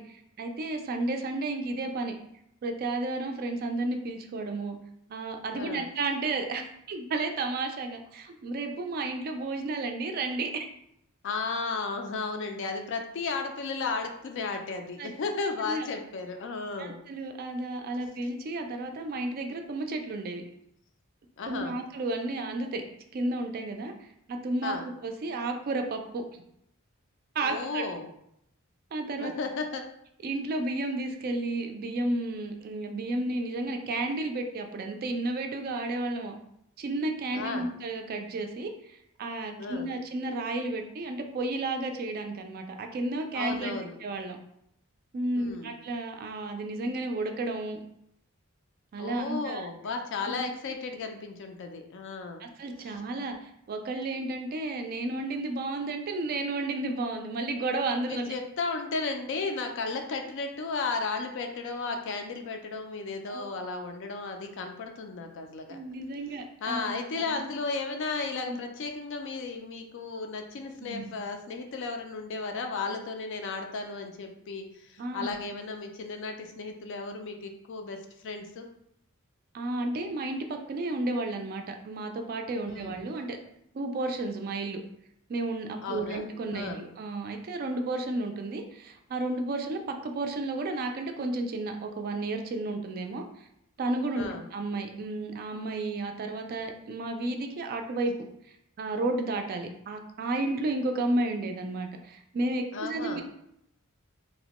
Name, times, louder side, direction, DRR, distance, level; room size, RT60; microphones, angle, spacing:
voice 1, 0.0-2.2 2.6-4.8 5.1-10.7 15.0-15.1 15.6-15.9 16.8-20.4 21.5-22.8 23.1-24.8 25.0-26.2 27.4-27.8 28.9-29.3 30.2-36.3 36.8-43.8 44.0-44.4 45.1-47.8 48.9-49.7 50.3-50.4 52.4-58.3 63.3-63.5 65.7-67.4 68.5-68.6 70.8-71.1 75.0-75.3 79.5-83.4 83.7-84.8 85.3-93.2 93.8-98.1 98.8-103.2, right 2 dB, 45° right, 4 dB, 0.3 m, -32 dB
voice 2, 5.5-5.9 11.2-17.0 21.4-21.7 24.6-24.9 27.4-28.1 29.2-29.8 37.3-37.7 39.6-39.9 43.3-44.0 45.4-45.7 49.0-52.4 52.8-53.0 58.1-65.8 66.6-78.7 82.6-83.0 85.8-86.3 86.5-86.9 94.1-94.5 102.7-103.2, left 4 dB, 60° left, 5 dB, 0.4 m, -34 dB
2.8 x 2.1 x 2.9 m, 0.76 s
head